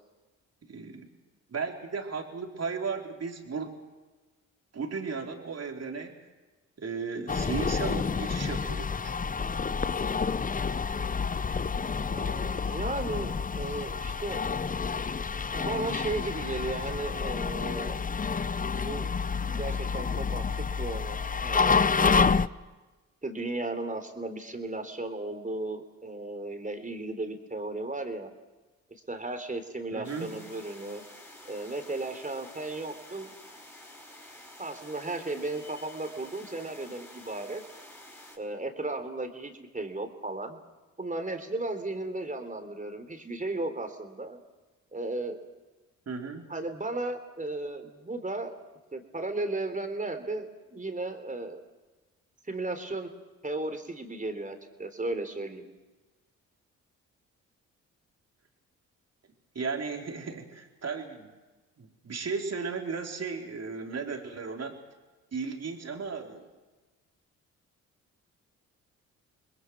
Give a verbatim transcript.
e, belki de haklılık payı vardır. Biz bu, bu dünyadan o evrene e, zihinsel geçiş yapıyoruz. Yani e, işte bana şey gibi geliyor, hani e, bu gerçekten çok mantıklı yani. Dünyanın aslında bir simülasyon olduğu e, ile ilgili de bir teori var ya, işte her şey simülasyona bürünüyor. E, mesela şu an sen yoktun, aslında her şey benim kafamda kurduğum senaryodan ibaret. E, etrafımdaki hiçbir şey yok falan. Bunların hepsini ben zihnimde canlandırıyorum. Hiçbir şey yok aslında. Ee, hı hı. Hani bana e, bu da işte, paralel evrenlerde yine e, simülasyon teorisi gibi geliyor açıkçası. Öyle söyleyeyim. Yani tabii bir şey söylemek biraz şey, ne derler ona, ilginç ama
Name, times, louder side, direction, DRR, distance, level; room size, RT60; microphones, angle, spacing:
voice 1, 0.7-1.1 1.5-3.7 4.7-6.2 6.8-9.1 29.9-30.3 46.1-46.4 59.5-61.3 61.8-64.8 65.3-66.4, right 5 dB, 50° right, 2 dB, 4.1 m, -35 dB
sound 1, 7.3-22.5, left 5 dB, 25° left, 0.7 m, -29 dB
voice 2, 12.1-14.4 15.5-18.0 18.8-19.1 19.5-22.3 23.2-28.3 28.9-31.0 31.5-33.3 34.6-37.6 38.4-40.6 41.0-44.4 44.9-45.4 46.5-48.6 48.9-51.6 52.5-53.1 53.4-55.7, right 2 dB, 25° right, 7 dB, 3.7 m, -35 dB
sound 2, 30.0-38.4, left 1 dB, 10° left, 6.6 m, -49 dB
28.0 x 21.0 x 6.3 m, 1.2 s
supercardioid pair, 60°, 33 cm